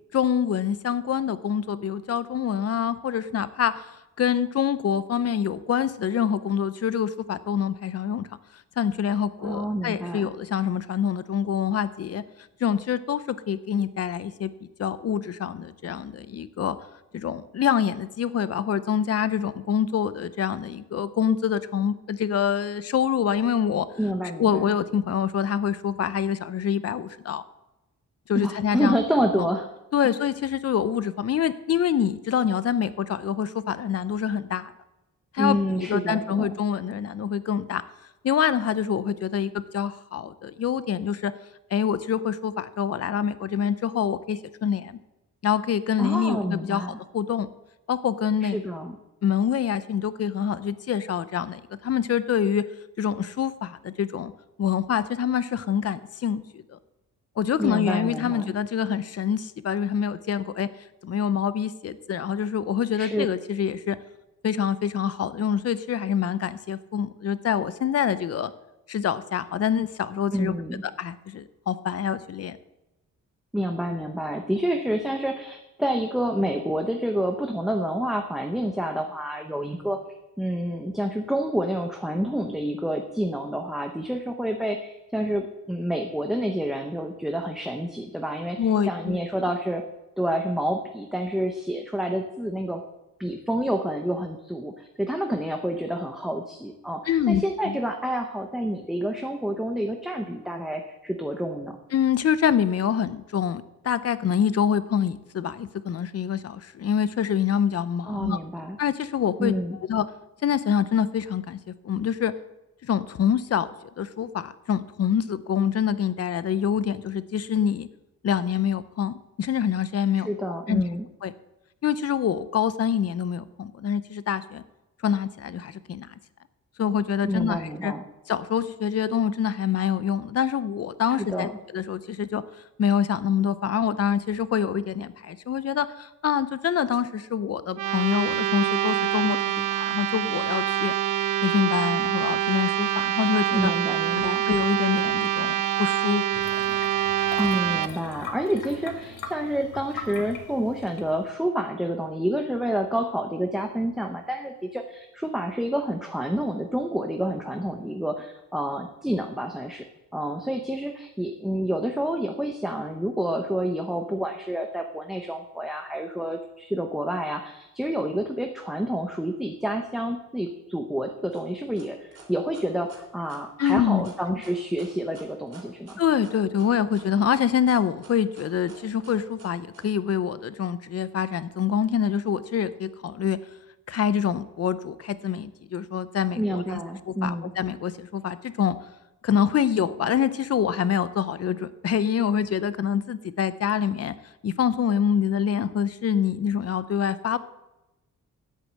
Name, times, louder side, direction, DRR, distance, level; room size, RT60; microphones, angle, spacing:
voice 1, 0.1-3.9 4.2-8.3 8.8-12.2 12.6-16.8 17.1-23.9 24.4-27.4 28.3-29.0 29.4-29.5 29.9-34.7 35.3-37.8 38.2-41.3 41.7-45.0 45.4-46.8 47.1-47.5 47.9-48.6 49.2-52.6 53.0-54.3 54.6-56.8 57.4-60.7 61.0-64.0 64.4-68.5 68.9-70.5 71.0-72.6 88.6-89.2 97.1-97.8 101.9-108.4 108.8-109.6 109.9-110.1 110.4-111.6 111.8-112.3 112.8-113.7 114.0-117.9 118.2-120.3 120.7-120.8 121.2-121.3 121.8-124.6 125.0-126.1 126.8-127.9 128.3-132.4 132.8-140.9 141.4-143.7 144.1-146.2 173.6-174.4 176.0-183.4 183.9-186.8 187.1-188.8 189.2-194.1 194.4-197.4, left 8 dB, 50° left, 15 dB, 0.6 m, -25 dB
voice 2, 9.4-10.3 24.0-24.7 28.4-29.7 35.4-36.5 46.0-47.0 48.4-49.0 57.6-58.5 62.9-63.3 70.3-70.8 73.5-80.0 80.4-88.6 88.9-89.8 90.2-92.8 93.2-101.8 108.1-108.8 109.4-109.8 120.3-121.1 127.2-128.0 131.3-131.5 143.5-144.4 147.4-159.8 160.1-176.0 186.3-187.5, equal, ahead, 3 dB, 0.8 m, -28 dB
sound 1, 137.7-147.9, right 12 dB, 70° right, 0.7 m, -25 dB
sound 2, 146.3-151.3, left 5 dB, 85° left, 1.7 m, -40 dB
sound 3, 171.3-179.9, right 4 dB, 50° right, 3.5 m, -49 dB
9.9 x 8.3 x 7.4 m, 0.99 s
wide cardioid pair, 155°, 32 cm